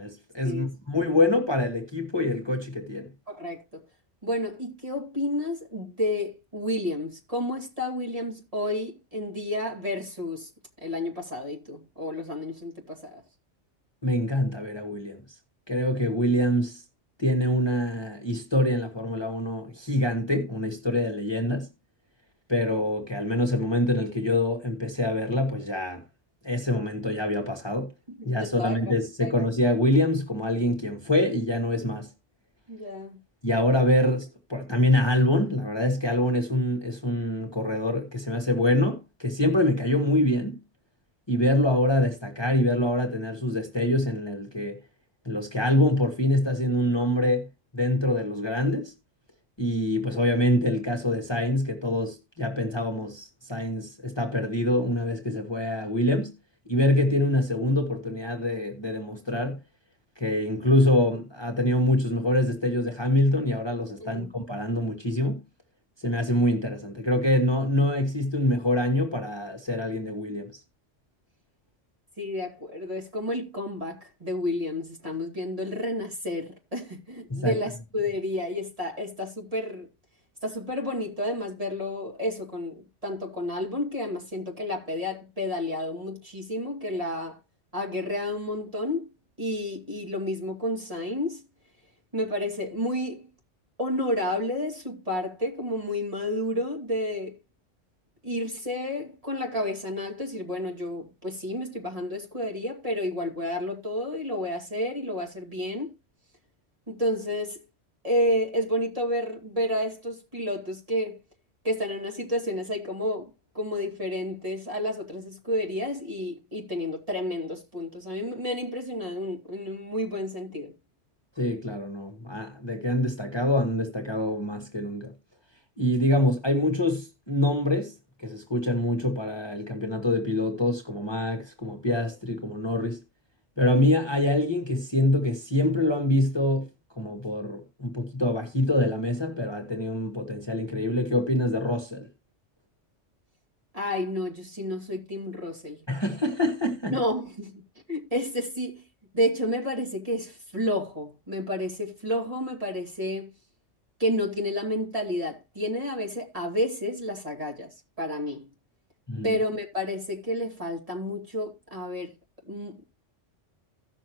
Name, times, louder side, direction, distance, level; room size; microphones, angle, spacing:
voice 1, 0.0-3.1 14.0-15.2 15.7-16.8 17.2-21.7 22.5-26.0 26.4-27.9 28.2-32.1 33.4-40.6 41.3-44.8 45.2-47.5 47.7-48.9 49.6-56.3 56.7-59.6 60.2-65.4 66.0-70.6 77.3-77.6 121.4-125.1 125.8-127.9 128.2-133.0 133.6-136.7 137.0-142.1 145.9-146.9 159.1-159.4, left 1 dB, 20° left, 1.4 m, -25 dB
voice 2, 3.3-3.8 4.2-10.5 10.8-13.2 28.2-28.8 29.2-29.3 32.7-33.2 64.0-64.3 72.2-79.9 80.4-87.4 87.7-89.1 89.4-91.4 92.1-93.3 93.8-97.3 98.2-105.9 106.9-107.6 108.0-111.2 111.6-120.7 143.7-145.8 146.9-147.6 147.9-148.8 149.1-153.3 154.0-158.5 159.2-162.1 162.5-162.8, left 1 dB, 30° right, 2.4 m, -30 dB
16.5 x 6.4 x 3.0 m
omnidirectional pair, 1.2 m